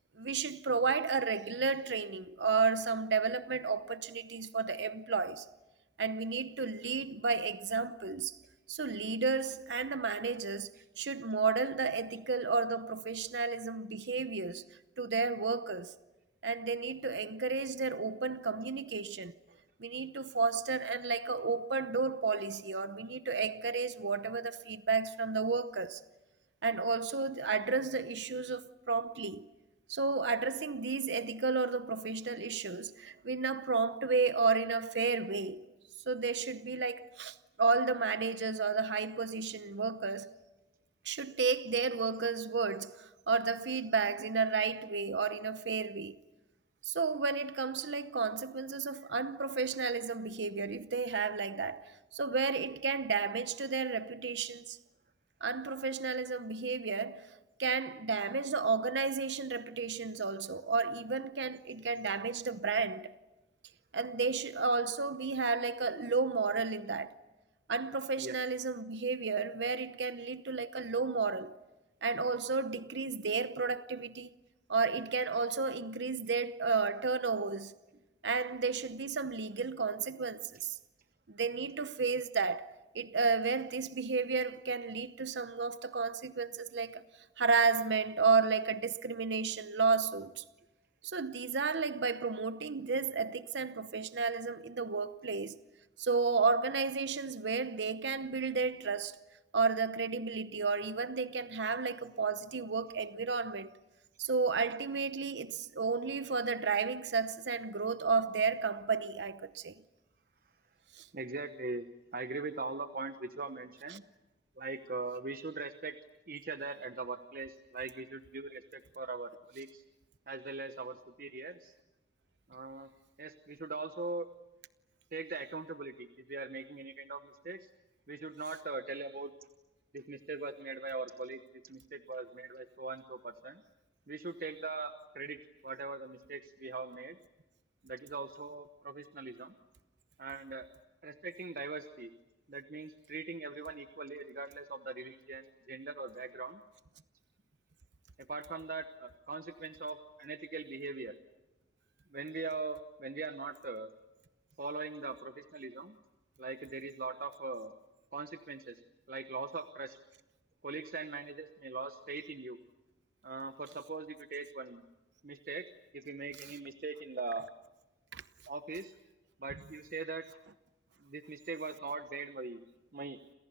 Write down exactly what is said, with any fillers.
We should provide a regular training or some development opportunities for the employees, and we need to lead by examples. So leaders and the managers should model the ethical or the professionalism behaviors to their workers, and they need to encourage their open communication. We need to foster and like a open door policy, or we need to encourage whatever the feedbacks from the workers, and also th- address the issues of promptly. So addressing these ethical or the professional issues in a prompt way or in a fair way. So there should be like all the managers or the high position workers should take their workers words or the feedbacks in a right way or in a fair way. So when it comes to like consequences of unprofessionalism behavior, if they have like that, so where it can damage to their reputations, unprofessionalism behavior can damage the organization reputations also, or even can it can damage the brand, and they should also be have like a low moral in that Yes. unprofessionalism behavior where it can lead to like a low moral and also decrease their productivity, or it can also increase their uh, turnovers, and there should be some legal consequences. They need to face that it uh, where this behavior can lead to some of the consequences like harassment or like a discrimination lawsuits. So these are like by promoting this ethics and professionalism in the workplace. So organizations where they can build their trust or the credibility, or even they can have like a positive work environment. So ultimately it's only for the driving success and growth of their company, I could say. Exactly. I agree with all the points which you have mentioned. Like, uh, we should respect each other at the workplace. Like, we should give respect for our colleagues as well as our superiors. Uh, yes, we should also take the accountability. If we are making any kind of mistakes, we should not uh, tell about this mistake was made by our colleague, this mistake was made by so and so person. We should take the credit, whatever the mistakes we have made. That is also professionalism. And uh, respecting diversity. That means treating everyone equally, regardless of the religion, gender, or background. Apart from that, uh, consequence of unethical behavior. When we are when we are not uh, following the professionalism, like there is lot of uh, consequences, like loss of trust. Colleagues and managers may lose faith in you. Uh, for suppose if you take one mistake, if you make any mistake in the office, but you say that this mistake was not made by my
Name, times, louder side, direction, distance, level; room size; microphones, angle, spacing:
voice 1, 0.2-5.5 6.0-8.4 8.7-10.7 11.0-14.6 15.0-15.9 16.4-19.3 19.8-26.0 26.6-29.5 29.9-35.6 36.1-40.3 41.0-46.2 46.8-54.8 55.4-63.1 63.9-67.2 67.7-71.6 72.0-74.3 74.7-77.7 78.2-80.8 81.3-87.0 87.4-90.4 91.0-95.6 96.0-99.2 99.5-103.7 104.2-109.7 110.9-111.1 113.9-114.0 168.1-168.2, right 4 dB, 85° right, 0.9 m, -32 dB
voice 2, 111.1-111.8 112.1-114.0 114.6-116.0 116.3-119.8 120.3-121.7 122.5-122.9 123.2-124.3 125.1-127.7 128.1-129.3 129.9-133.6 134.1-137.2 137.8-139.6 140.2-140.7 141.0-142.1 142.5-146.6 148.2-151.1 152.1-153.9 154.6-156.0 156.4-157.7 158.1-158.8 159.1-160.0 160.6-162.6 163.2-164.8 165.2-165.7 165.9-167.5 168.5-169.0 169.4-170.3 171.0-172.6 172.9-173.2, right 3 dB, 55° right, 1.0 m, -41 dB
30.0 x 28.0 x 6.9 m
head